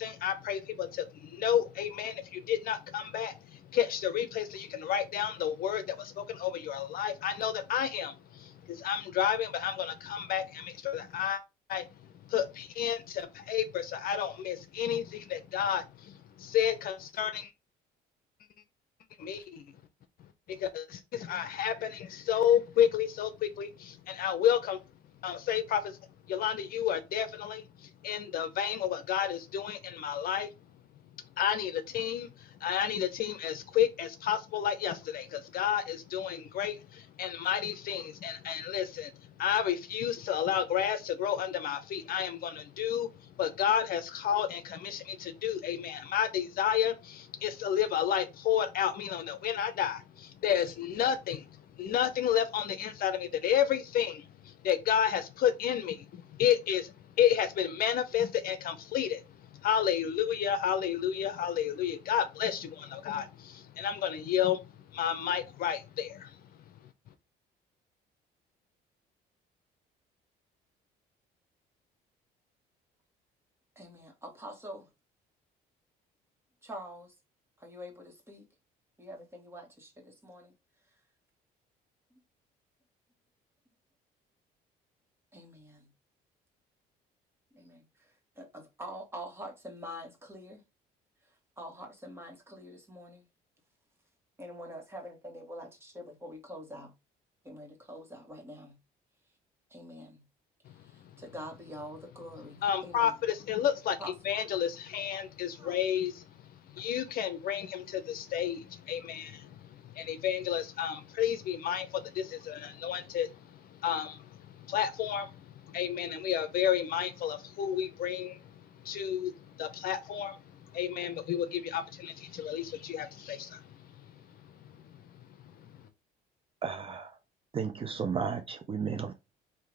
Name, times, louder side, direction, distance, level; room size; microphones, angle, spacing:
voice 1, 0.0-11.4 11.7-17.5 19.2-19.7 20.2-24.8 25.2-26.0 26.3-30.5 31.4-51.5 51.8-66.4 100.7-100.8 101.0-101.1 102.6-125.9, left 9 dB, 60° left, 0.7 m, -31 dB
voice 2, 73.8-74.9 76.6-77.1 77.6-78.5 79.0-80.5 85.3-85.9 87.5-87.8 88.4-90.6 91.6-93.2 94.4-96.9 97.5-98.8 99.7-100.2 101.2-103.1 104.0-104.1 105.6-105.8, equal, 15° right, 1.7 m, -45 dB
voice 3, 126.6-127.1 127.5-129.1, right 6 dB, 30° right, 0.6 m, -33 dB
3.7 x 2.8 x 4.7 m
cardioid pair, 110°, 17 cm